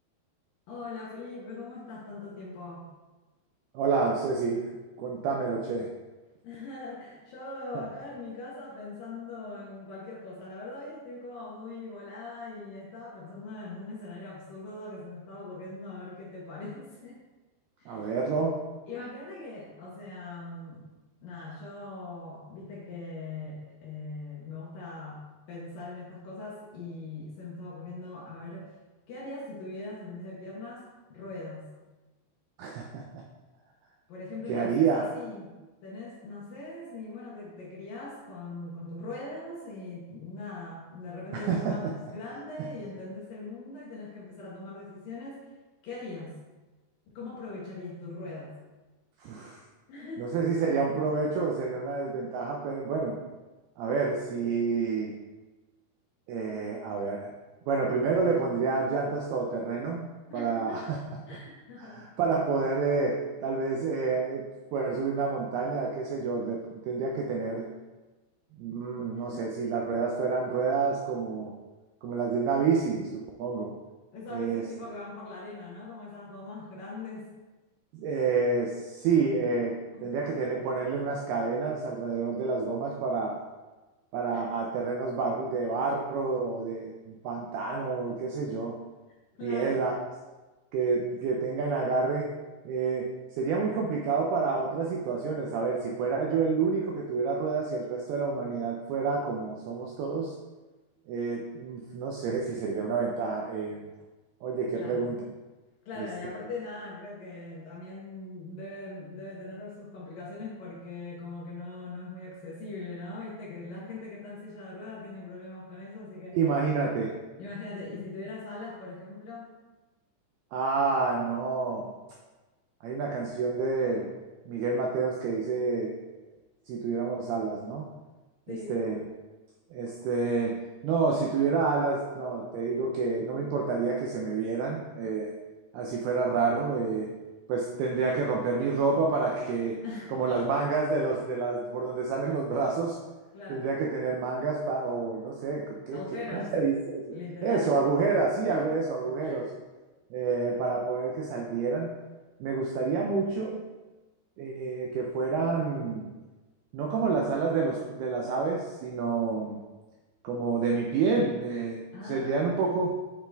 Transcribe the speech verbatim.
Hola Felipe, ¿cómo estás tanto tiempo? Hola Ceci, contámelo, che. Yo acá en mi casa pensando en cualquier cosa. La verdad hoy estoy como muy volada y estaba pensando en un escenario absurdo que se me estaba ocurriendo a ver qué te parece. A verlo. Imagínate que, o sea, mm, nada, yo, viste que eh, me gusta pensar en estas cosas y se me estaba ocurriendo, a ver, ¿qué harías si tuvieras en vez de piernas, ruedas? Por ejemplo, ¿Qué imagínate haría? si tenés, no sé, si bueno, te, te criás con, con tus ruedas y nada, de repente sos más grande y entendés el mundo y tenés que empezar a tomar decisiones, ¿qué harías? ¿Cómo aprovecharías tus ruedas? No sé si sería un provecho o sería una desventaja, pero bueno, a ver, si, eh, a ver, bueno, primero le pondría llantas todoterreno para, para poder eh, tal vez eh, poder subir una montaña, qué sé yo, de- tendría que tener, mm, no sé, si las ruedas fueran ruedas como, como las de una bici, supongo. Esas veces tipo Es, que van por la arena, ¿no? Como esas gomas grandes. Eh, sí, eh, tendría que tener- ponerle unas cadenas alrededor de las gomas para, para a terrenos bajos de barro o de un pantano, qué sé yo, Claro. piedras, que, que tengan agarre. Eh, sería muy complicado para otras situaciones. A ver, si fuera yo el único que tuviera ruedas y el resto de la humanidad fuera como somos todos, eh, no sé si sería una ventaja. Eh, oye, qué Claro. pregunta. Claro, y Este, aparte nada, creo que también debe, debe tener sus complicaciones porque como que no, no es muy accesible, ¿no? Viste que la gente que está en silla de ruedas tiene problemas con eso, así que imagínate. imagínate, y si tuvieras alas, por ejemplo, Ah, no. Hay una canción de Miguel Mateos que dice, si tuviéramos alas, ¿no? sí, Este, este, no, si tuviera alas, no, te digo que no me importaría que se me vieran, eh, así fuera raro, eh, pues tendría que romper mi ropa para que, como las mangas de los, de las, por donde salen los brazos, claro, tendría que tener mangas para, o no sé, ¿qué, qué- ¿cómo se agujeros, dice eso? Eso, literal. agujeras, sí, hago eso, agujeros, eh, para poder que salieran. Me gustaría mucho eh, que fueran, no como las alas de, los, de las aves, sino como de mi piel. Eh, serían un Ah. poco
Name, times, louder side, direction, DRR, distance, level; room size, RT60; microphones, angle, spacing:
voice 1, 0.7-2.9 6.4-17.2 17.8-18.1 18.9-20.8 21.2-28.7 29.1-31.7 34.1-35.6 35.8-45.4 45.8-46.4 47.1-48.6 49.9-50.3 60.3-61.0 61.3-62.1 69.2-69.6 74.1-77.3 79.9-80.2 84.3-84.5 85.6-85.7 89.4-89.8 104.7-105.1 105.9-116.4 117.4-119.5 128.5-128.8 139.8-140.3 143.3-143.7 145.9-146.5 147.1-147.8 148.4-148.7 149.2-149.4 161.9-162.5, left 3 dB, 65° left, -5 dB, 2.4 m, -41 dB
voice 2, 3.7-4.7 5.0-5.9 7.7-7.9 17.9-18.6 32.6-33.2 34.5-35.0 41.3-41.9 42.6-42.7 49.2-49.6 50.2-53.2 53.8-55.1 56.3-57.3 57.7-61.0 61.8-64.4 64.7-67.6 68.6-71.5 72.0-73.7 74.3-74.7 77.9-83.4 84.1-88.7 89.4-89.9 90.7-92.3 92.7-93.1 93.4-100.3 101.1-103.8 104.4-105.2 106.0-106.1 116.3-117.1 120.5-121.9 122.8-124.1 124.5-126.0 126.7-127.9 128.5-129.0 129.7-130.5 130.8-135.3 135.7-137.1 137.5-139.8 140.1-143.0 143.5-147.1 147.4-149.5 150.1-151.9 152.4-153.6 154.4-156.1 156.7-159.6 160.2-162.9, right 4 dB, 80° right, 0 dB, 2.2 m, -29 dB
8.8 x 5.8 x 3.4 m, 1.2 s
omnidirectional pair, 5.3 m